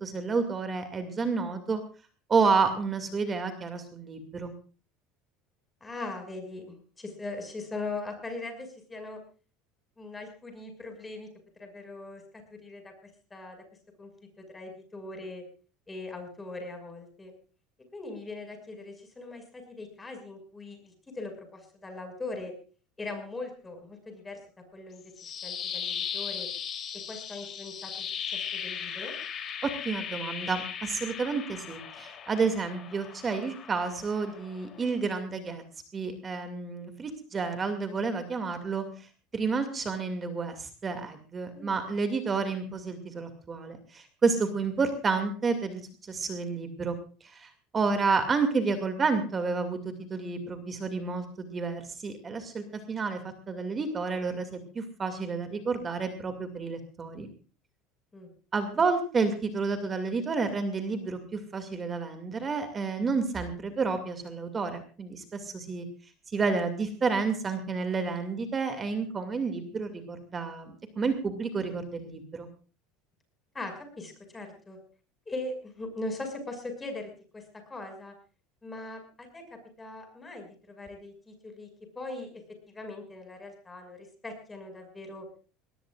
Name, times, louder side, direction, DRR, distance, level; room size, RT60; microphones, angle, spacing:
voice 1, 0.0-1.8 2.3-4.6 29.6-35.6 35.9-46.9 47.2-53.2 53.5-57.3 58.5-65.9 66.3-72.5, right 4 dB, 20° right, 7 dB, 2.4 m, -30 dB
voice 2, 5.8-9.2 10.0-11.3 11.6-12.2 12.5-13.6 14.0-14.1 14.4-15.4 15.9-17.3 17.9-22.5 23.0-24.4 24.7-26.5 27.1-29.1 41.5-41.8 58.1-58.3 73.5-74.8 75.3-77.4 77.7-78.1 78.6-81.7 81.9-82.3 82.7-85.3, left 2 dB, 15° left, 6 dB, 5.9 m, -40 dB
sound 1, 24.9-35.0, left 8 dB, 35° left, 3.2 m, -38 dB
22.0 x 19.5 x 2.5 m, 0.37 s
cardioid pair, 145°, 0 cm